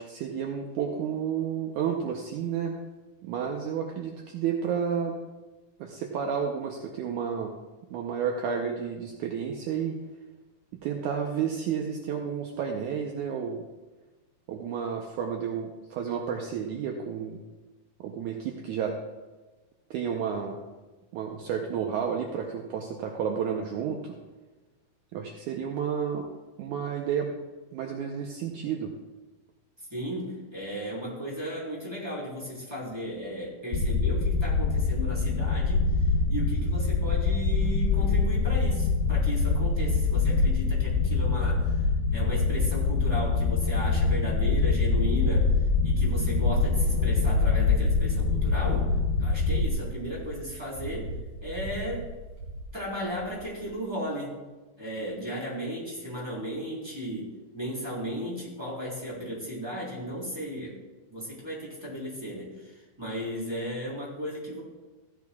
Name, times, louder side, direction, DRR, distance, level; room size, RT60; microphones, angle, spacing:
voice 1, 0.0-2.7 3.2-5.2 5.8-7.5 7.9-10.0 10.8-13.6 14.5-17.4 18.0-19.0 19.9-20.6 21.1-24.2 25.1-26.3 26.6-27.3 27.7-28.9, right 7 dB, 80° right, 1 dB, 1.8 m, -31 dB
voice 2, 29.9-51.1 51.4-52.1 52.7-54.4 54.8-60.8 61.1-64.6, equal, 5° right, -6 dB, 3.5 m, -35 dB
sound 1, 33.7-49.7, left 4 dB, 80° left, 2.6 m, -24 dB
Wind, 35.6-38.6 39.1-39.2 39.4-39.8 41.2-41.8 42.4-42.9 43.2-44.3 44.8-45.3 45.6-53.8, right 1 dB, 45° right, 4.1 m, -39 dB
15.5 x 10.5 x 2.4 m, 1.2 s
omnidirectional pair, 4.4 m